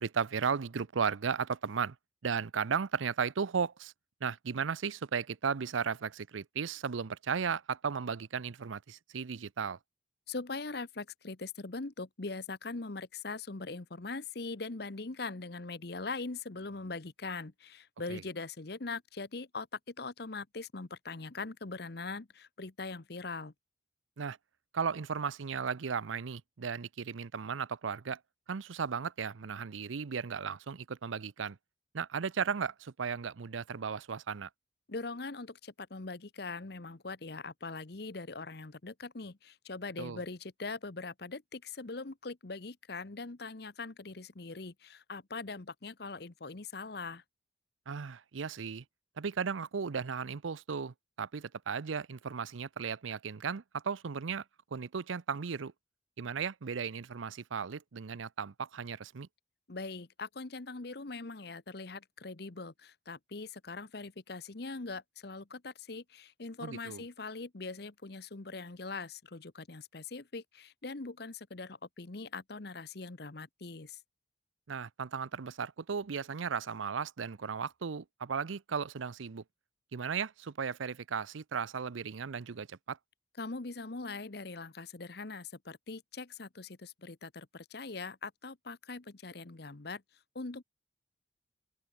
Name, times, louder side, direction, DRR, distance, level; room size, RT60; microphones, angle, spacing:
voice 1, 0.0-2.0 2.2-3.9 4.2-9.8 18.1-18.2 24.2-24.4 24.7-28.2 28.5-31.6 31.9-34.5 40.0-40.2 47.9-48.8 49.2-54.4 54.7-55.7 56.2-59.3 66.6-67.0 74.7-79.4 79.9-83.0, right 6 dB, 90° right, 0.6 m, -35 dB
voice 2, 10.3-23.5 34.9-47.2 59.7-74.0 83.4-90.0 90.3-90.6, left 3 dB, 55° left, 1.0 m, -41 dB
open air
head